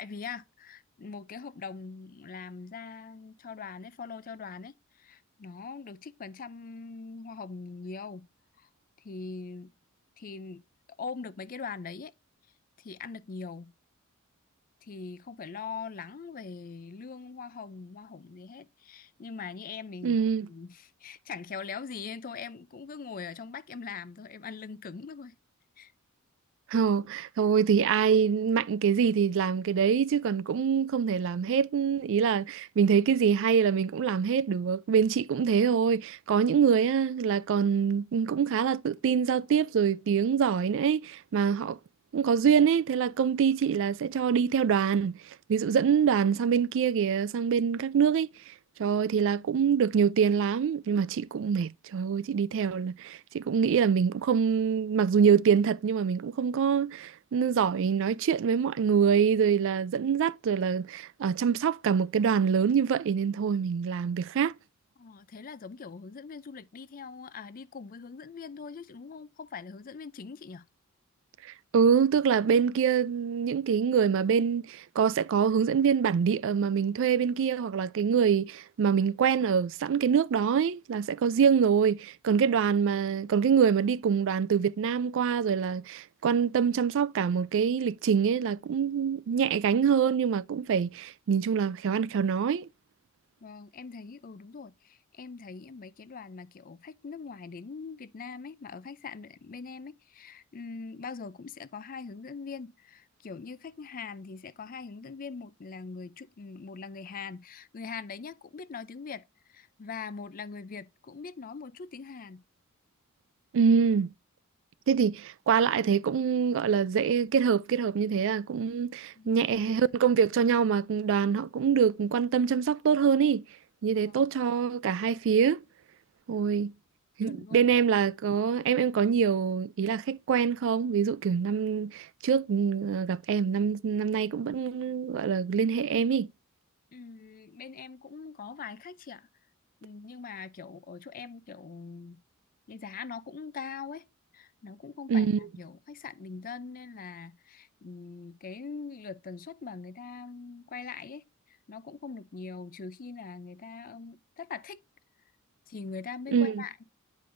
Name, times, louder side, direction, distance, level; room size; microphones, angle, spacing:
voice 1, 0.0-8.3 8.6-8.7 9.0-9.7 10.2-10.6 11.0-12.1 12.8-13.7 14.8-25.3 25.8-25.9 65.0-70.7 93.4-112.4 119.2-119.4 123.9-124.3 127.2-127.7 136.9-139.3 139.8-142.2 142.7-144.1 144.3-145.3 145.6-154.8 155.7-156.8, left 5 dB, 40° left, 0.5 m, -42 dB
voice 2, 20.0-20.5 26.7-41.8 42.1-45.2 45.5-48.3 48.8-64.5 71.7-92.7 113.5-114.1 114.9-123.4 123.8-125.6 126.3-126.7 127.2-136.3 145.1-145.4 156.3-156.6, right 7 dB, 60° right, 0.4 m, -25 dB
9.4 x 5.1 x 2.5 m
head